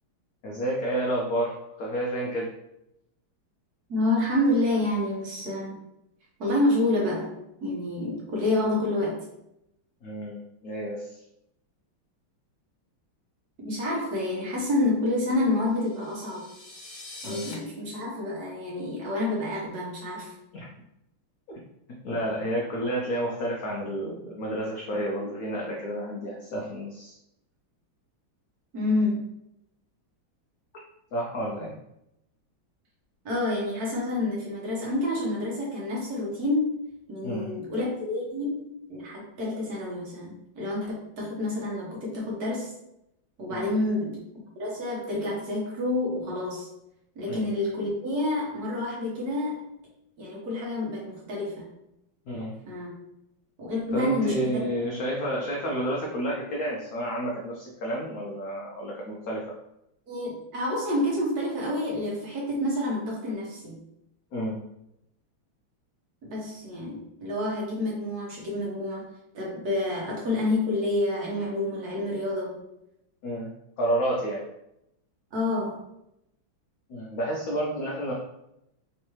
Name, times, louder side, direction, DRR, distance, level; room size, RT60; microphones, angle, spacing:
voice 1, 0.4-2.5 10.0-10.4 10.6-11.2 17.2-17.5 20.5-20.7 22.0-27.2 31.1-31.7 37.2-37.5 43.5-43.7 47.3-47.4 52.3-52.5 53.9-59.4 64.3-64.6 73.2-73.5 73.8-74.5 76.9-78.1, right 1 dB, 75° left, -2 dB, 0.8 m, -30 dB
voice 2, 3.9-5.7 6.4-7.3 7.6-9.2 13.6-16.5 17.2-20.3 28.7-29.2 33.2-36.8 37.1-42.7 43.4-44.2 44.5-46.7 47.2-49.7 50.2-51.7 52.7-52.9 53.6-54.6 60.1-63.8 66.3-69.0 69.3-72.6 75.3-75.8, left 1 dB, 55° right, -4 dB, 1.3 m, -28 dB
sound 1, 15.6-17.5, left 2 dB, 50° left, 1.1 m, -44 dB
3.6 x 3.2 x 3.0 m, 0.83 s
omnidirectional pair, 2.2 m